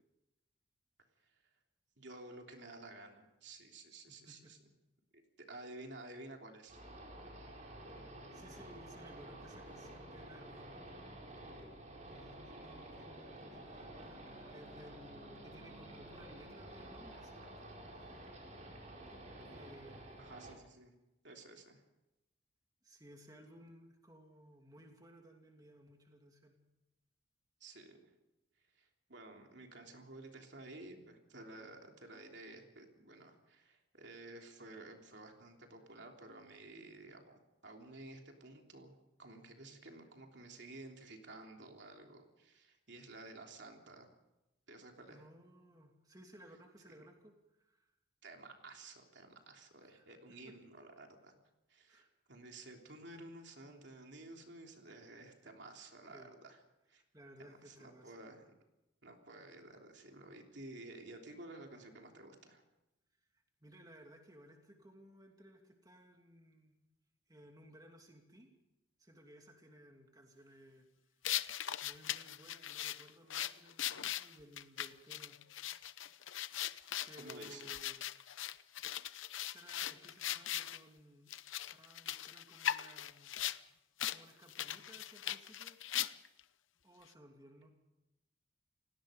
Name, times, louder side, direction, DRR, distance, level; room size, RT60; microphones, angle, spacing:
voice 1, 2.0-4.6 5.1-6.8 20.2-20.9 21.2-21.8 27.6-28.0 28.7-44.1 44.7-45.2 48.2-51.4 51.7-56.6 56.9-57.0 57.4-58.5 59.0-62.6 77.1-77.8, right 2 dB, 60° right, 2 dB, 3.3 m, -53 dB
voice 2, 4.1-4.6 8.3-11.2 12.0-18.4 19.5-20.3 22.8-26.6 45.1-47.9 49.8-50.2 50.5-50.6 51.9-52.1 56.1-56.3 57.1-58.1 63.6-66.8 67.3-68.5 69.0-70.9 71.8-75.4 77.0-78.0 79.4-81.3 81.8-83.5 84.1-85.8 86.8-87.7, equal, 20° right, 2 dB, 2.7 m, -59 dB
The Busy Sounds Of The City On A Rainy Day, 6.7-20.5, right 1 dB, 35° right, 5.1 m, -51 dB
sound 1, 71.2-80.8 81.3-83.6 84.0-84.2 84.5-86.4, left 11 dB, 80° left, 0.8 m, -40 dB
29.5 x 18.0 x 5.2 m, 0.95 s
head